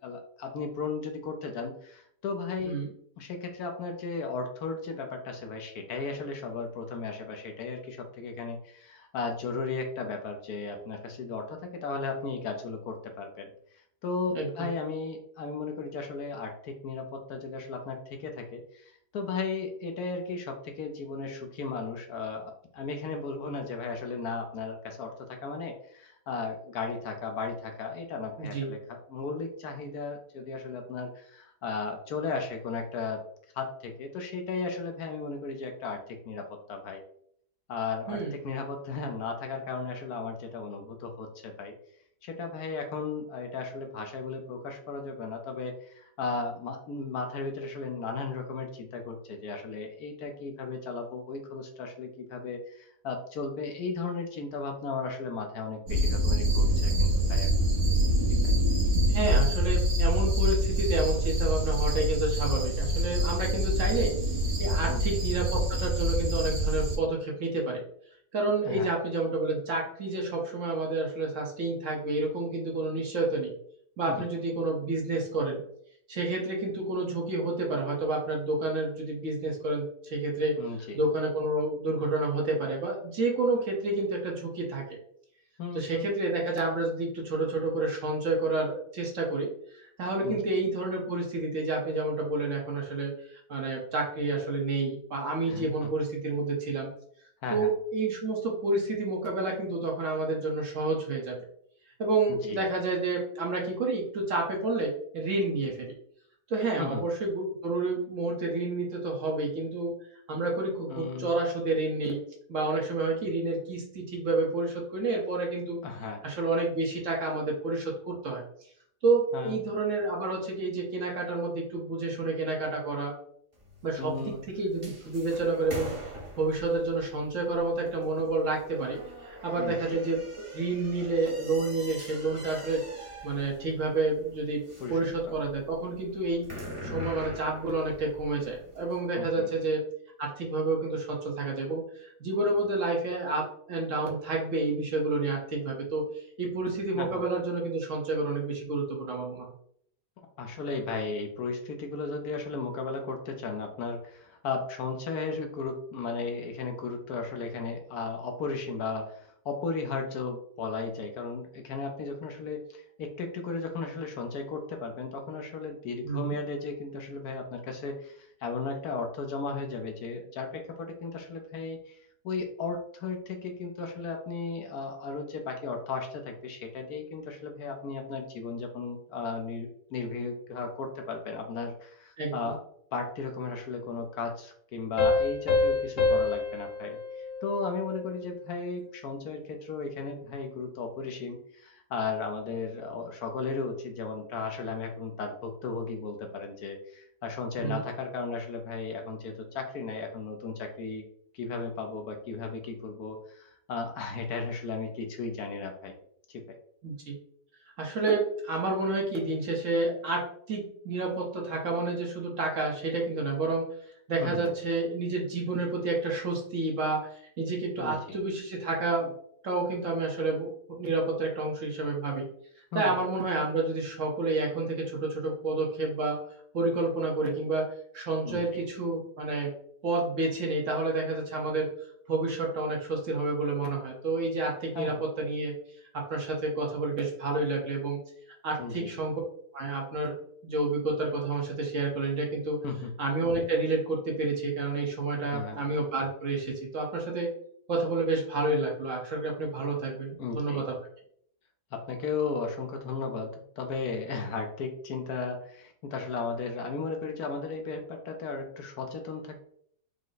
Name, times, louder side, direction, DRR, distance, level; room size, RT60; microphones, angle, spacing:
voice 1, 0.0-2.8 3.2-33.2 33.5-37.0 37.7-41.7 42.2-57.5 58.3-58.5 64.9-65.1 68.6-68.9 74.0-74.2 80.6-81.0 85.6-86.1 90.2-90.4 95.5-95.9 97.4-97.7 102.3-102.7 106.8-107.0 110.9-111.3 115.8-116.2 119.3-119.6 124.0-124.4 129.6-130.0 134.8-135.0 135.3-135.4 139.1-139.5 146.9-147.2 150.4-172.0 172.2-182.6 182.9-201.0 201.3-206.0 206.3-206.4 214.2-214.5 217.8-218.2 222.7-222.9 228.2-228.6 234.7-235.0 238.6-238.9 242.6-242.9 245.3-245.6 250.2-250.7 251.7-259.4, left 4 dB, 70° left, 4 dB, 1.1 m, -35 dB
voice 2, 14.3-14.7 28.4-28.7 38.1-38.3 59.1-64.1 64.6-67.8 68.3-73.5 74.0-75.6 76.1-80.6 80.9-84.8 85.7-89.5 89.7-96.9 97.5-101.4 102.0-105.9 106.5-112.2 112.5-115.8 116.2-118.4 119.0-123.1 123.8-125.9 126.3-132.8 133.2-136.4 136.8-139.8 140.2-146.0 146.4-149.5 166.0-166.4 182.2-182.6 197.6-197.8 206.8-207.1 207.8-213.7 214.1-219.1 219.4-222.3 222.7-226.2 226.5-227.7 227.9-229.5 229.8-231.7 232.1-235.5 235.9-238.0 238.4-239.2 239.5-240.2 240.4-242.6 243.0-247.3 247.7-250.7, right 3 dB, 55° right, 0 dB, 1.1 m, -29 dB
sound 1, 55.9-67.0, equal, 75° right, 1.8 m, -25 dB
sound 2, 123.5-138.9, equal, 25° right, 0.9 m, -44 dB
sound 3, 185.0-188.3, left 3 dB, 50° left, 1.3 m, -27 dB
5.0 x 2.1 x 3.9 m, 0.65 s
omnidirectional pair, 1.8 m